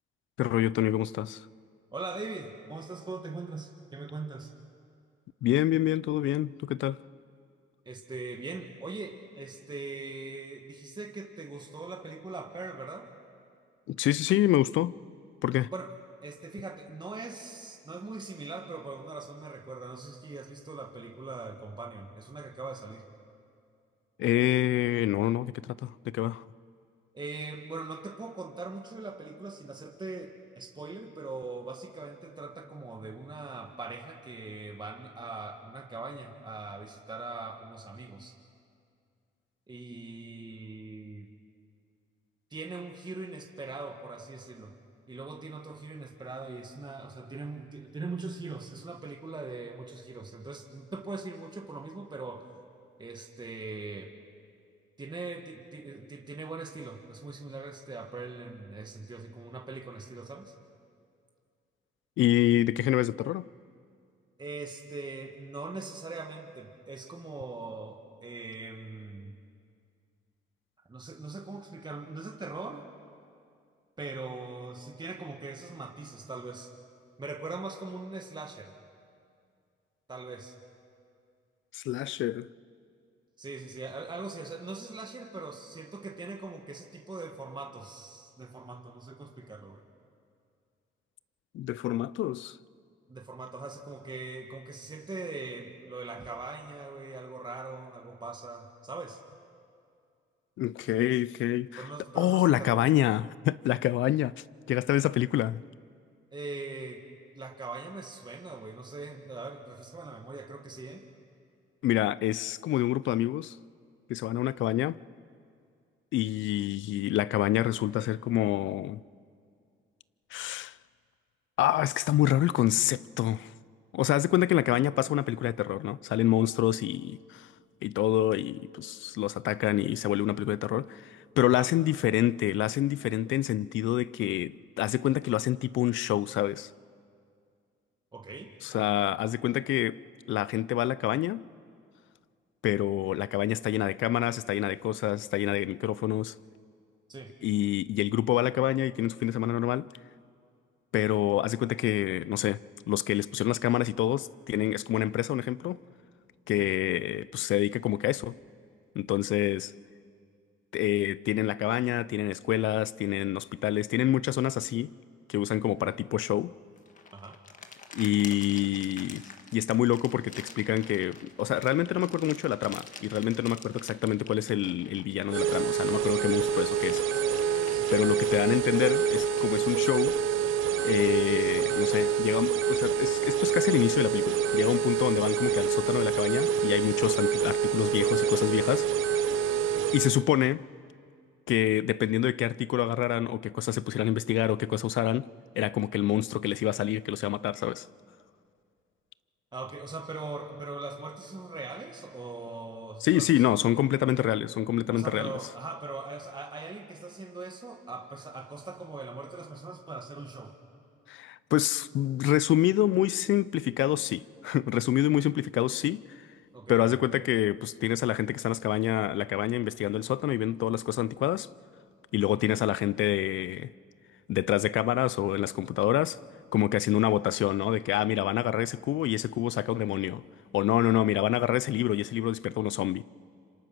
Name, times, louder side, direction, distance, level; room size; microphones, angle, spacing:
voice 1, 0.4-1.4 5.4-7.0 13.9-14.9 15.4-15.7 24.2-26.4 62.2-63.5 81.7-82.5 91.5-92.6 100.6-101.8 102.2-104.3 104.7-105.6 111.8-113.6 114.1-115.0 116.1-119.0 120.3-120.7 121.6-123.5 123.9-127.5 127.8-136.7 138.6-140.0 140.3-141.4 142.6-146.3 147.4-149.9 150.9-152.6 152.9-155.8 156.5-158.3 159.0-159.7 160.7-164.9 165.3-166.5 167.9-169.2 169.5-177.0 177.9-180.1 180.8-188.9 189.9-190.6 191.5-195.3 195.6-197.9 203.0-205.3 211.1-216.3 216.7-221.5 222.1-223.7 224.3-226.2 226.5-230.2 230.5-233.0, left 14 dB, 75° left, 0.5 m, -27 dB
voice 2, 1.9-4.5 7.9-13.1 15.7-15.9 16.2-23.0 27.1-38.3 39.7-41.3 42.5-44.8 45.1-52.4 53.0-54.1 55.0-60.5 64.4-69.3 70.9-72.9 74.0-76.7 77.2-78.7 80.1-80.5 83.4-89.8 93.1-99.2 101.8-102.8 106.3-107.0 107.3-111.0 131.4-131.7 138.1-138.9 147.1-147.3 156.5-156.7 165.8-165.9 167.1-167.4 177.7-178.1 189.7-189.9 199.5-203.6 204.9-210.5 216.5-217.0 222.3-222.6, right 3 dB, 20° right, 1.9 m, -41 dB
sound 1, 166.8-176.0 176.4-180.6, left 5 dB, 40° left, 1.6 m, -47 dB
Odd machine, 175.3-190.2, right 8 dB, 80° right, 0.9 m, -27 dB
27.0 x 26.0 x 6.2 m
cardioid pair, 90°, 20 cm